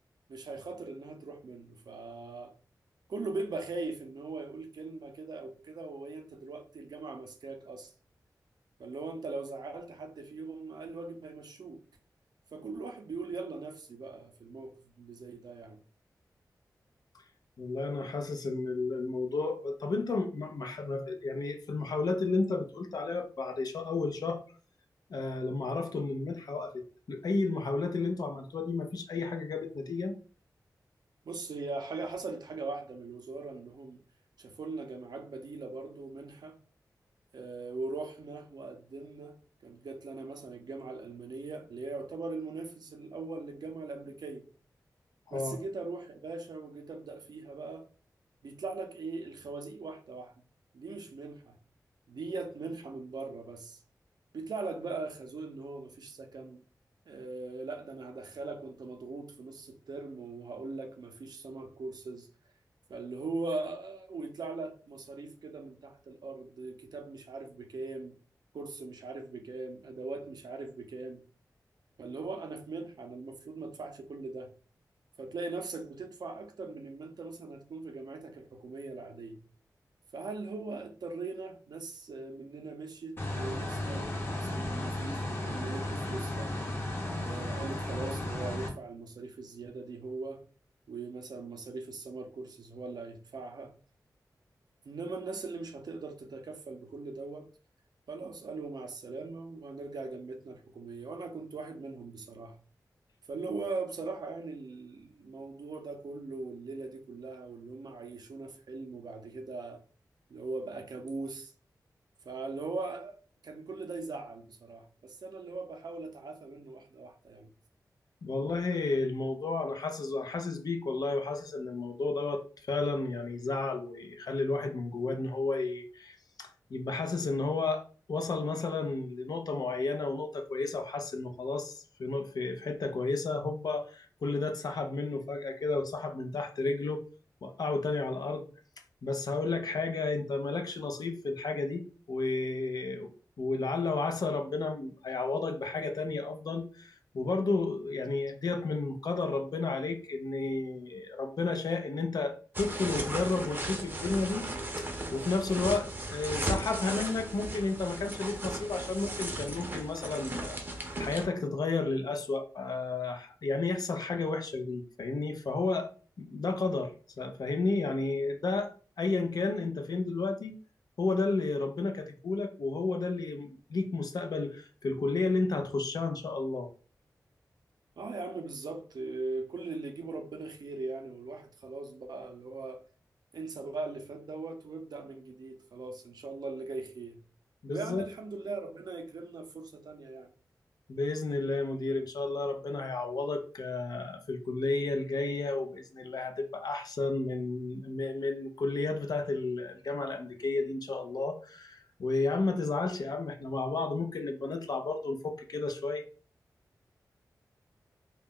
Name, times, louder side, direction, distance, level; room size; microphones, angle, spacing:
voice 1, 0.3-2.5 3.1-7.9 8.8-11.8 12.5-15.8 31.2-34.0 34.4-36.6 37.3-39.4 39.6-44.4 45.3-47.9 48.4-50.3 50.7-51.6 52.1-53.8 54.3-56.6 57.1-62.3 62.9-68.2 68.5-71.2 72.0-74.5 75.2-79.4 80.1-86.5 87.1-90.4 90.9-93.7 94.9-97.5 98.1-102.6 103.3-109.8 110.3-111.5 112.2-113.2 113.4-117.5 178.0-182.8 183.3-187.2 187.7-190.3, right 3 dB, 75° right, 0.5 m, -40 dB
voice 2, 17.6-24.4 25.1-30.2 45.3-45.6 118.2-122.4 122.7-137.0 137.4-138.5 139.0-143.1 143.4-154.4 154.8-165.9 166.2-170.6 171.0-176.7 187.6-188.0 190.9-206.0, left 3 dB, 65° left, 0.5 m, -32 dB
sound 1, 83.2-88.7, left 1 dB, 30° left, 0.7 m, -34 dB
sound 2, 152.5-161.3, right 1 dB, 30° right, 0.6 m, -36 dB
2.3 x 2.1 x 3.5 m
wide cardioid pair, 75°, 7 cm